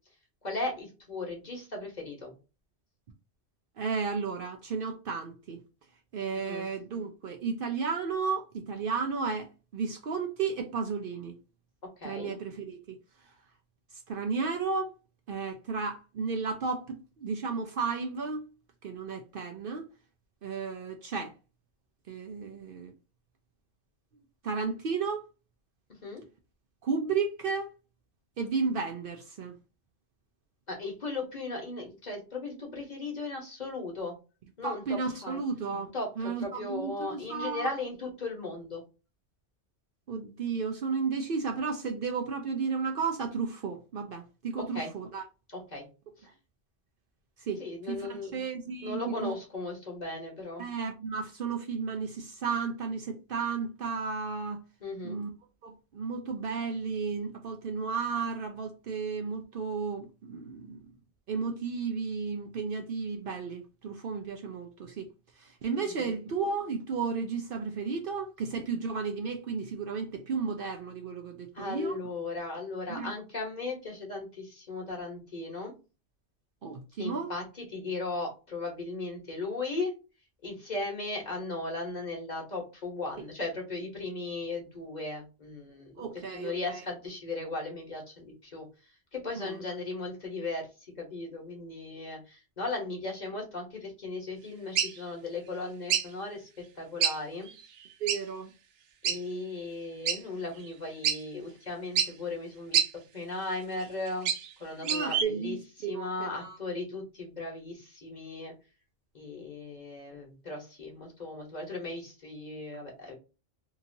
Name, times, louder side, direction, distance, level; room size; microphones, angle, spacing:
voice 1, 0.4-2.3 6.4-6.6 12.0-12.3 25.9-26.2 30.7-34.1 34.6-34.8 35.2-35.4 35.9-38.8 44.7-44.9 45.5-45.8 46.2-46.3 47.6-48.3 48.8-50.7 54.8-55.2 65.8-66.1 71.5-75.7 77.0-79.9 80.4-86.1 86.3-88.7 89.1-90.7 91.0-96.5 96.7-97.5 99.0-104.3 104.6-105.6 105.9-108.5 109.1-113.1, left 3 dB, 40° left, 1.2 m, -37 dB
voice 2, 3.8-5.6 6.1-11.4 12.0-13.3 13.9-14.9 15.3-18.5 18.8-19.8 20.4-21.3 22.1-22.9 24.4-25.3 26.8-27.7 28.4-29.5 34.6-35.9 36.2-37.7 40.1-45.2 47.4-49.4 50.6-54.6 55.0-55.3 55.6-60.9 61.3-65.1 65.4-72.0 72.9-73.1 76.6-77.3 83.2-83.3 86.0-86.8 89.3-89.6 98.0-98.5 104.8-105.6 105.8-106.6, right 5 dB, 60° right, 0.7 m, -33 dB
sound 1, 94.8-95.0 95.9-96.1 97.0-97.2 97.5-97.6 98.1-98.2 99.0-99.2 100.1-100.2 100.7-100.8 101.0-101.2 102.0-102.1 102.7-102.9 103.8-104.5 104.8-105.2, right 8 dB, 85° right, 0.9 m, -26 dB
2.9 x 2.7 x 2.6 m
omnidirectional pair, 1.2 m